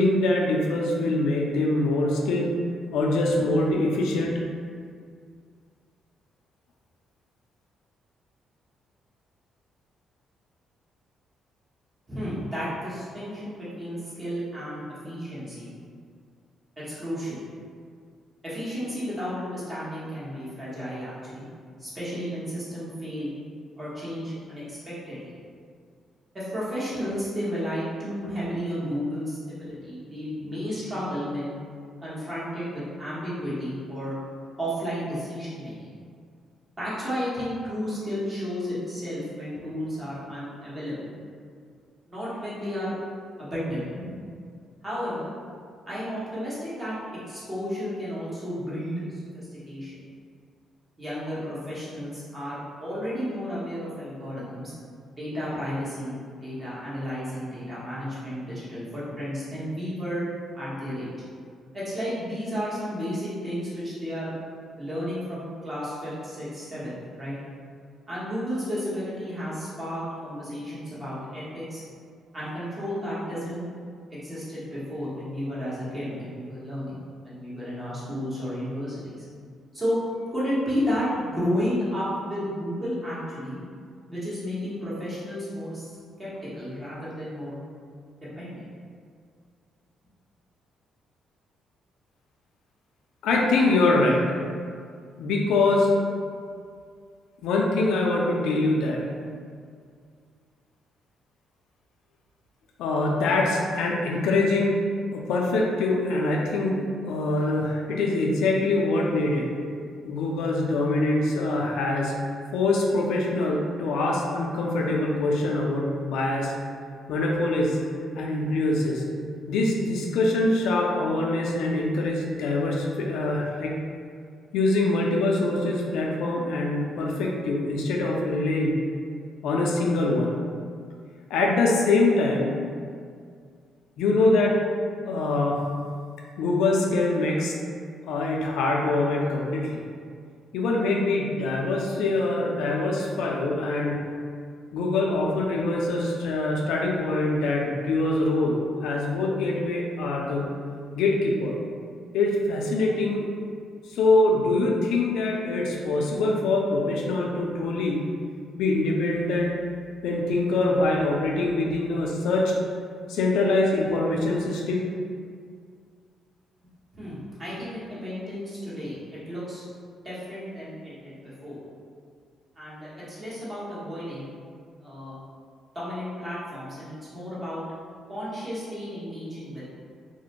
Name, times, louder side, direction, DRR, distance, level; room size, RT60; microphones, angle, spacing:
voice 1, 0.0-2.5 2.9-4.3 93.2-94.2 95.2-95.9 97.4-99.1 102.8-104.8 105.1-109.5 110.0-112.2 112.5-116.5 117.1-117.8 118.1-119.0 119.5-123.8 124.5-128.8 129.4-130.3 131.3-132.5 134.0-134.6 135.1-135.6 136.4-137.5 138.0-139.8 140.5-144.1 144.7-150.5 150.9-151.6 152.1-153.3 153.9-158.0 158.6-159.5 160.0-162.6 163.1-164.9, left 2 dB, 85° left, -1 dB, 0.3 m, -24 dB
voice 2, 12.1-15.7 16.8-17.4 18.4-21.5 21.8-23.3 23.8-25.3 26.3-31.5 32.0-34.2 34.6-35.9 36.8-41.1 42.1-42.9 43.4-44.2 44.8-45.3 45.8-50.0 51.0-54.7 55.2-60.3 60.5-61.1 61.7-64.3 64.8-67.4 68.1-71.8 72.3-73.6 74.1-79.3 79.7-83.6 84.1-85.9 86.2-87.5 88.4-88.7 166.9-169.6 170.0-171.2 171.4-171.6 172.6-174.3 174.8-175.2 175.7-177.6 178.1-179.6, equal, 25° right, -10 dB, 1.1 m, -32 dB
2.4 x 2.1 x 2.9 m, 2.1 s
cardioid pair, 90°, 0 cm